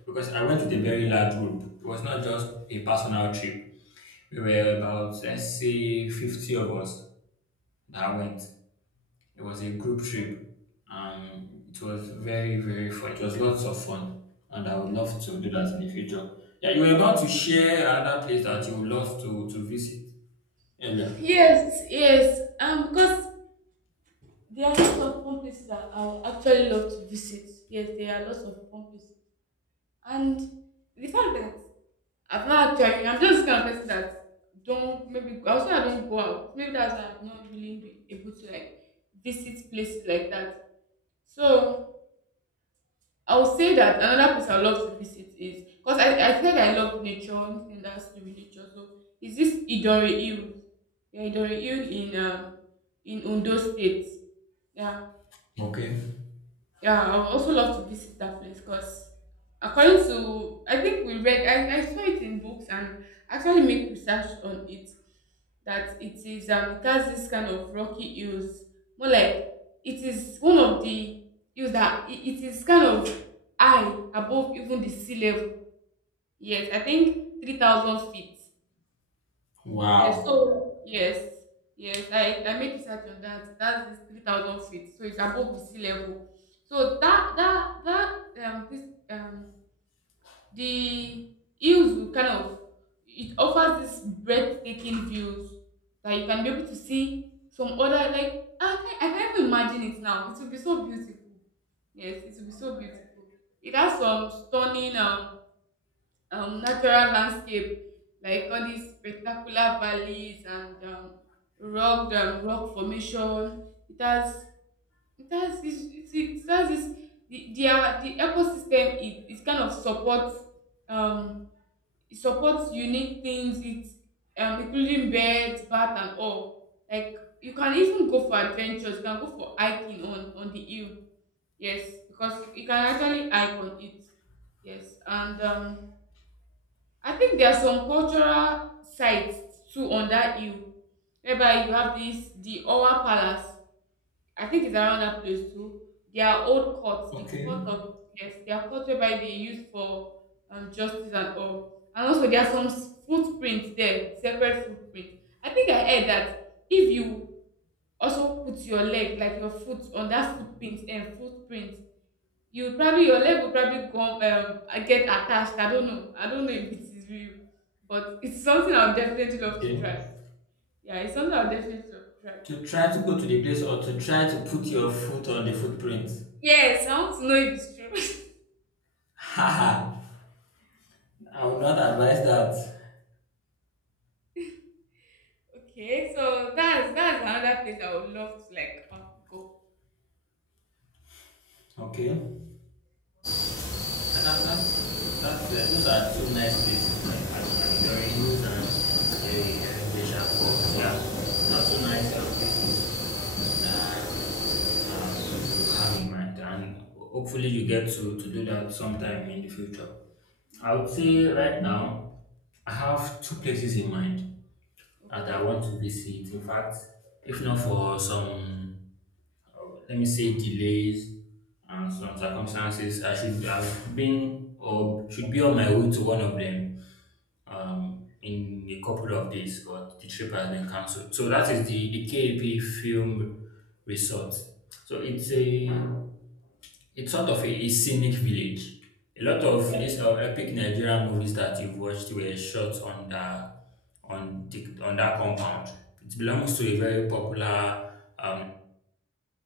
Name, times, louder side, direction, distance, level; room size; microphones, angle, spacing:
voice 1, 0.1-3.6 4.0-7.0 7.9-8.5 9.4-10.4 10.9-14.2 14.5-16.3 16.6-20.0 20.8-21.2 55.6-56.2 79.6-80.3 90.2-90.4 102.7-103.0 108.6-108.7 132.9-133.0 147.1-147.8 169.6-170.0 172.4-176.2 179.2-180.1 181.2-182.9 191.1-191.3 191.8-192.4 194.1-194.9 195.2-202.9 203.6-204.1 204.9-209.9 210.6-212.1 212.7-214.4 215.1-216.8 217.2-218.8 219.5-221.1 221.7-226.9 227.5-233.3 233.9-234.4 234.9-236.1 237.0-238.7 239.2-243.5 244.0-248.4, left 2 dB, 90° left, 1.8 m, -28 dB
voice 2, 21.2-21.6 21.9-22.3 22.6-23.2 24.5-27.4 27.7-28.8 30.0-30.4 31.0-31.5 32.3-34.0 34.7-37.8 38.1-38.6 39.2-40.4 41.4-41.8 43.3-45.1 45.4-45.5 45.9-48.9 49.2-50.5 51.1-52.5 53.1-53.9 54.8-55.0 56.8-58.8 59.6-62.9 63.3-64.8 65.7-68.4 69.0-69.3 69.8-71.1 71.6-73.2 73.6-75.5 76.4-77.1 77.4-78.2 80.3-81.2 81.8-84.6 85.0-86.1 86.7-88.1 88.4-88.8 89.1-89.4 90.5-91.2 91.6-92.5 93.2-95.4 96.0-97.1 97.6-98.3 98.6-101.0 102.0-102.9 103.6-105.3 106.3-107.6 108.2-108.8 109.0-111.1 111.6-113.5 114.0-114.3 115.3-115.8 116.1-116.8 117.3-120.2 120.9-121.3 122.2-123.8 124.4-126.4 126.9-127.0 127.4-130.9 131.6-131.8 132.2-133.9 134.6-134.8 135.1-135.8 137.0-138.6 139.0-139.2 139.7-140.6 141.2-143.4 144.4-145.7 146.1-147.8 148.2-150.0 150.5-151.6 151.9-152.7 153.1-155.1 155.4-156.2 156.7-157.2 158.0-160.3 160.6-161.7 162.5-167.3 167.9-169.5 169.8-169.9 170.9-171.8 172.2-172.4 176.4-178.1 184.4-184.5 185.8-189.0 189.3-189.4 215.3-215.4, right 2 dB, 40° right, 1.4 m, -25 dB
sound 1, 193.2-206.0, left 3 dB, 20° left, 2.1 m, -28 dB
8.9 x 8.4 x 4.5 m
head